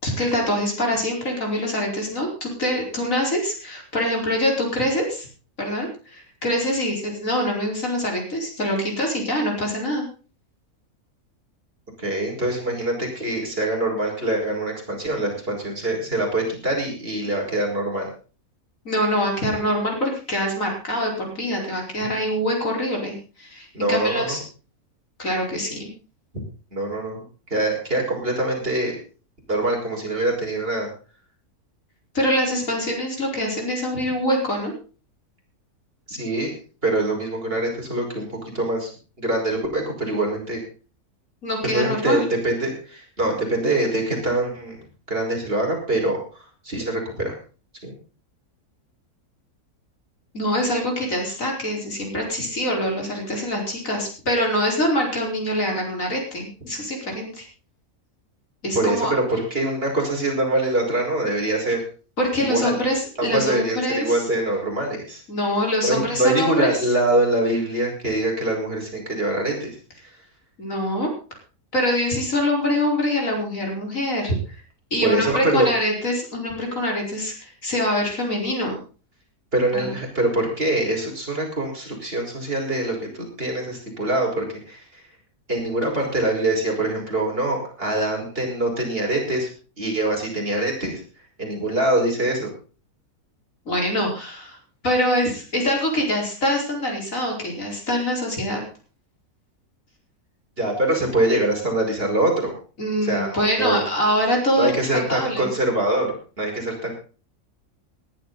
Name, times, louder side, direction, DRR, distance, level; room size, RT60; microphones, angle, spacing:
voice 1, 0.0-5.3 5.6-10.0 18.8-24.4 25.2-25.9 32.1-34.7 41.4-42.3 50.3-57.5 58.6-59.1 62.2-64.2 65.3-66.7 70.6-71.1 71.7-74.3 74.9-78.8 79.7-79.9 93.7-94.6 94.8-98.6 102.8-104.7 105.1-105.5, equal, 60° left, 0 dB, 5.1 m, -24 dB
voice 2, 12.0-18.1 23.7-24.4 26.7-27.2 27.5-29.0 29.5-30.9 36.1-36.5 36.8-38.3 38.5-38.9 39.2-40.6 41.6-44.8 45.1-47.3 47.8-48.0 58.8-61.8 62.4-62.8 63.2-65.2 65.8-69.8 75.0-75.7 79.5-85.0 85.5-89.5 89.8-91.0 91.4-92.5 100.6-102.6 103.0-103.8 104.6-106.9, right 1 dB, 40° right, -1 dB, 5.7 m, -24 dB
19.5 x 11.5 x 4.1 m, 0.36 s
omnidirectional pair, 1.6 m